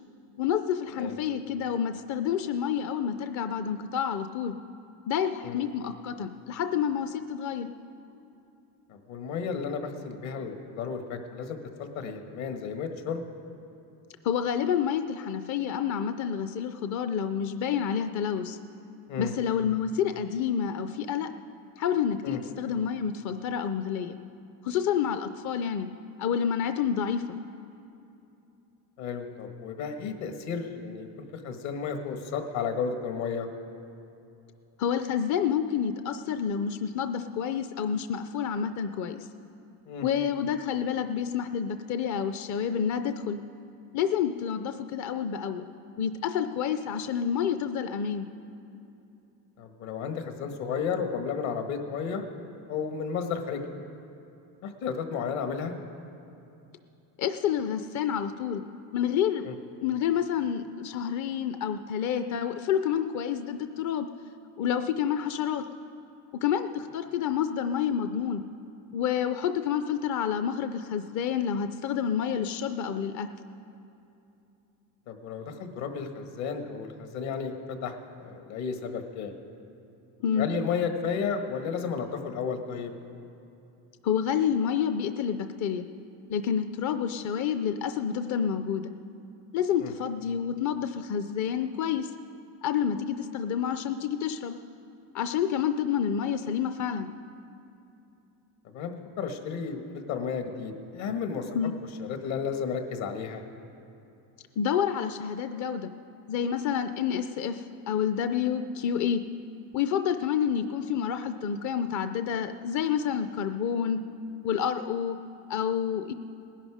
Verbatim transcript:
ونظف الحنفية فهمتِك. كده وما تستخدمش المَيّة أول ما ترجع بعد انقطاع على طول، ده هيحميك إمم. مؤقتًا لحد ما المواسير تتغير. طب والمَيّة اللي أنا باغسل بيها الخضار والفاكهة لازم تتفلتر هي كمان زي مَيّة الشرب؟ هو غالبًا مَيّة الحنفية أمنة عامةً لغسيل الخضار لو مش باين عليها تلوث، بس إمم. لو المواسير قديمة أو في قلق حاول إنك تيجي إمم. تستخدم مَيّة متفلترة أو مغلية، خصوصًا مع الأطفال يعني أو اللي مناعتهم ضعيفة. حلو. طب وبقى إيه تأثير يعني يكون في خزان مَيّة فوق السطح على جودة المَيّة؟ هو الخزان ممكن يتأثر لو مش متنضف كويس أو مش مقفول عامةً كويس، إمم. و وده خلّي بالك بيسمح للبكتيريا أو الشوائب إنها تدخل. لازم تنضفه كده أول بأول ويتقفل كويس عشان المَيّة تفضل أمان. طب ولو عندي خزان صغير وباملاه من عربية مَيّة أو من مصدر خارجي، في احتياطات معيّنة أعملها؟ اغسل الغسّان على طول من غير إمم. من غير مثلًا شهرين أو تلاتة واقفله كمان كويس ضد التراب، ولو في كمان حشرات، وكمان تختار كده مصدر مَيّة مضمون، و وحُط كمان فلتر على مخرج الخزان لو هتستخدم المَيّة للشرب أو للأكل. طب ولو دخل تراب للخزان أو الخزان يعني اتفتح آآ لأي سبب كان، إمم. غلي المَيّة كفاية والّا لازم أنضّفه الأول طيب؟ هو غلي المَيّة بيقتل البكتيريا، لكن التراب والشوايب للأسف بتفضل موجودة. لازم إمم. تفضّي وتنضّف الخزان كويس قبل ما تيجي تستخدمه عشان تيجي تشرب، عشان كمان تضمن المَيّة سليمة فعلًا. طب أنا بافكر أشتري فلتر مَيّة جديد، إيه أهم المواصفات إمم. والشهادات اللي أنا لازم أركّز عليها؟ دَوّر على شهادات جودة زي مثلًا إن إس إف أو الDouble كيو إيه، ويُفضّل كمان إن يكون في مراحل تنقية متعددة زي مثلًا الكربون والآر أو أو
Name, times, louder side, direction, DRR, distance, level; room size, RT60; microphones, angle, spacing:
voice 1, 0.4-4.5 5.1-7.7 14.2-18.6 19.2-21.3 21.8-24.2 24.6-25.9 26.2-27.2 34.8-39.2 40.0-43.4 43.9-45.7 46.0-48.3 57.2-58.6 58.9-59.5 59.8-64.1 64.6-65.6 66.3-68.4 68.9-73.3 80.2-80.5 84.0-85.8 86.3-88.9 89.5-92.1 92.6-94.6 95.1-97.1 101.5-101.7 104.6-105.9 106.3-109.2 109.7-114.0 114.4-115.2 115.5-116.1, left 8 dB, 40° left, 9 dB, 0.6 m, -28 dB
voice 2, 8.9-13.2 19.1-19.3 22.2-22.4 29.0-31.1 31.3-33.5 39.9-40.1 49.6-52.2 52.7-53.6 54.6-55.7 59.5-59.6 75.1-77.9 78.2-79.3 80.3-82.9 89.8-89.9 98.6-101.5 102.0-103.4, left 6 dB, 65° left, 6 dB, 1.8 m, -33 dB
19.0 x 11.0 x 5.0 m, 2.8 s
supercardioid pair, 105°, 49 cm